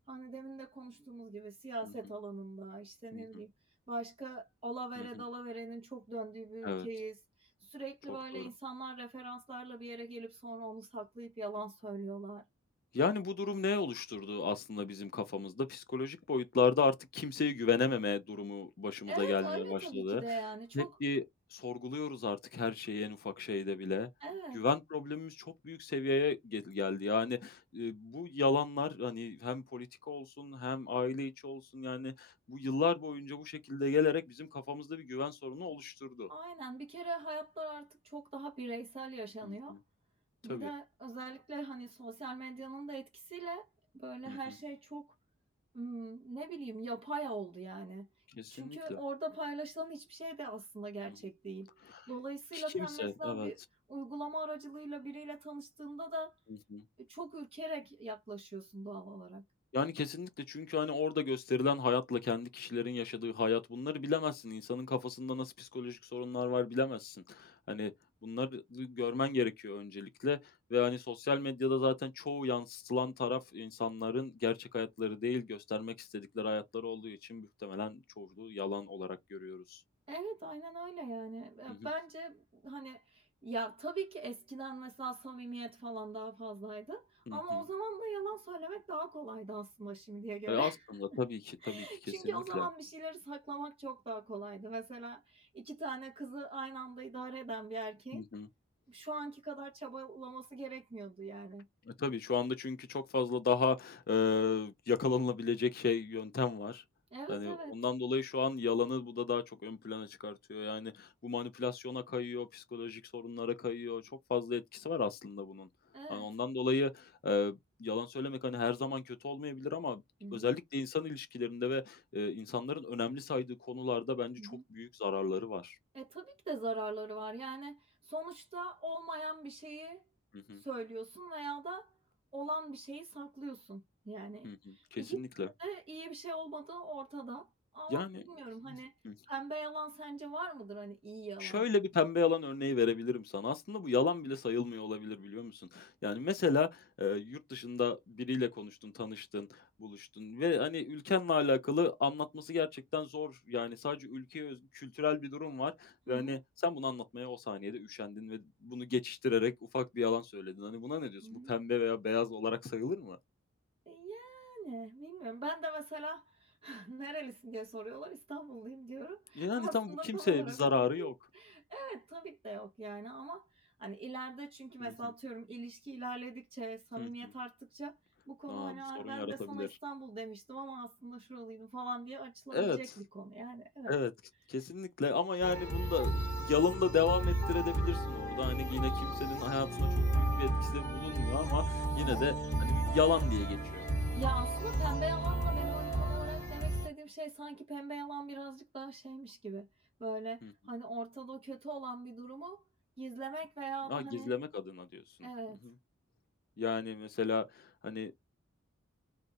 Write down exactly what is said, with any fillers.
Hani demin de konuştuğumuz gibi Hı siyaset hı. alanında, işte, Hı ne hı. bileyim, başka Hı alavere hı. dalaverenin çok döndüğü bir Evet. ülkeyiz. Sürekli Çok böyle doğru. insanlar referanslarla bir yere gelip sonra onu saklayıp yalan söylüyorlar. Yani, bu durum ne oluşturdu aslında bizim kafamızda? Psikolojik boyutlarda artık kimseye güvenememe durumu başımıza Evet, gelmeye öyle tabii ki başladı. de yani. Hep Çok bir sorguluyoruz artık her şeyi, en ufak şeyde bile. Evet. Güven problemimiz çok büyük seviyeye gel geldi. Yani, eee, bu yalanlar, hani, hem politika olsun hem aile içi olsun, yani, bu yıllar boyunca bu şekilde gelerek bizim kafamızda bir güven sorunu oluşturdu. Aynen. Bir kere hayatlar artık çok daha bireysel Hı yaşanıyor. hı. Bir Tabii. de özellikle, hani, sosyal medyanın da etkisiyle, böyle, Hı her hı. şey çok, ımm, ne bileyim, yapay oldu yani. Çünkü Kesinlikle. orada paylaşılan hiçbir şey de aslında Hı hı. gerçek değil. Dolayısıyla sen Kimse, mesela bir evet. uygulama aracılığıyla biriyle tanıştığında da, Hı hı. eee, çok ürkerek yaklaşıyorsun doğal olarak. Yani, kesinlikle çünkü, hani, orada gösterilen hayatla kendi kişilerin yaşadığı hayat, bunları bilemezsin. İnsanın kafasında nasıl psikolojik sorunlar var bilemezsin. Hani, bunları görmen gerekiyor öncelikle ve, hani, sosyal medyada zaten çoğu yansıtılan taraf insanların gerçek hayatları değil, göstermek istedikleri hayatları olduğu için muhtemelen çoğunluğu yalan olarak görüyoruz. Evet, aynen öyle yani. Hı Eee, hı. bence, hani, ya, tabii ki eskiden mesela samimiyet falan daha fazlaydı Hı ama o hı. zaman da yalan söylemek daha kolaydı aslında şimdiye E, göre. aslında tabii ki, tabii ki, Çünkü o kesinlikle. zaman bir şeyleri saklamak çok daha kolaydı. Mesela iki tane kızı aynı anda idare eden bir Hı erkeğin hı. şu anki kadar çabalaması gerekmiyordu yani. E, tabii şu anda çünkü çok fazla daha, eee, yakalanılabilecek şey, yöntem var. Evet, Hani, evet. ondan dolayı şu an yalanı bu da daha çok ön plana çıkartıyor. Yani, bu manipülasyona kayıyor, psikolojik sorunlara kayıyor. Çok fazla etkisi var aslında bunun. Hani, Evet. ondan dolayı, eee, yalan söylemek, hani, her zaman kötü olmayabilir ama Hı hı. özellikle insan ilişkilerinde ve, eee, insanların önemli saydığı konularda bence Hı hı. çok büyük zararları var. E, tabii ki de zararları var. Yani, sonuçta olmayan bir şeyi Hı hı. söylüyorsun veya da olan bir şeyi saklıyorsun. Hı Yani, hı. ikisinin Kesinlikle. de iyi bir şey olmadığı ortada ama Yani bilmiyorum, hani, Hı. pembe yalan sence var mıdır, hani, iyi yalan? Şöyle bir pembe yalan örneği verebilirim sana. Aslında bu yalan bile sayılmıyor olabilir, biliyor musun? Yani, mesela, eee, yurt dışında biriyle konuştun, tanıştın, buluştun ve, hani, ülkenle alakalı anlatması gerçekten zor, yani, sadece ülkeye özgü kültürel bir durum var Hı ve, hı. hani, sen bunu anlatmaya o saniyede üşendin ve bunu geçiştirerek ufak bir yalan söyledin. Hani, buna ne Hı diyorsun? Bu hı. pembe veya beyaz olarak sayılır mı? E, yani, bilmiyorum. Ben de mesela "Nerelisin?" diye soruyorlar. "İstanbulluyum." diyorum. Yani, tamam, bu Aslında tam kimseye bir olarak öyle zararı değil. yok. Evet, tabii ki de yok yani ama, hani, ileride çünkü Hı mesela hı. atıyorum ilişki ilerledikçe, Hı hı. samimiyet arttıkça bu konu, A, hani, bu "A, sorun ben de sana yaratabilir. İstanbul demiştim ama aslında şuralıydım." falan diye açılabilecek Evet. bir konu yani. Evet. Evet, kesinlikle ama yani bunda yalanı da devam ettirebilirsin orada. Hani yine kimsenin hayatına çok büyük bir etkisi bulunmuyor ama yine de, hani, bir yalan diye geçiyor. Ya, aslında pembe yalanla benim o tam olarak demek istediğim şey sanki pembe yalan birazcık daha şeymiş gibi, böyle, Hı hı. hani, ortada kötü olan bir durumu gizlemek veya A, da, hani gizlemek adına diyorsun. Hı Evet. hı. Yani mesela, hani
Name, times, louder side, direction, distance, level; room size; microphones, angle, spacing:
voice 1, 0.1-3.5 3.9-12.4 19.1-20.9 24.2-24.6 36.3-39.8 40.4-43.6 43.9-45.1 45.7-48.0 48.5-51.7 52.1-53.6 53.9-56.3 57.0-59.4 80.1-90.8 91.6-98.2 98.9-101.6 107.1-107.7 115.9-116.3 120.2-120.5 124.4-124.6 125.9-127.8 128.0-130.0 130.5-131.9 132.3-137.5 137.7-138.9 139.3-141.6 156.1-156.4 161.2-161.5 163.9-177.9 178.3-182.9 183.1-183.9 191.9-192.3 194.1-199.7 200.0-202.6 203.0-204.3 205.2-205.6, right 2 dB, 30° right, 1.0 m, -42 dB
voice 2, 3.1-3.4 5.0-5.1 6.6-6.9 8.3-8.5 12.9-20.2 20.7-21.2 21.5-24.1 24.5-36.3 39.4-39.8 40.5-40.7 44.3-44.4 48.4-49.0 51.1-51.2 51.9-52.0 52.5-53.5 56.7-56.8 59.7-67.9 68.2-70.4 70.7-79.8 81.7-81.9 87.3-87.6 90.5-92.7 98.1-98.5 101.9-106.8 107.3-114.0 114.3-115.7 116.1-120.0 120.3-125.8 130.3-130.6 134.4-135.5 137.9-138.2 138.7-138.8 139.0-139.1 141.4-163.2 169.4-171.1 174.8-174.9 177.0-177.1 178.5-179.7 182.5-182.8 183.9-184.1 184.5-192.3 192.6-193.8 200.4-200.5 203.9-205.0 205.6-205.7 206.6-208.1, left 5 dB, 50° left, 0.5 m, -34 dB
sound 1, 185.4-196.9, right 1 dB, 15° left, 1.4 m, -33 dB
2.6 x 2.3 x 4.0 m
head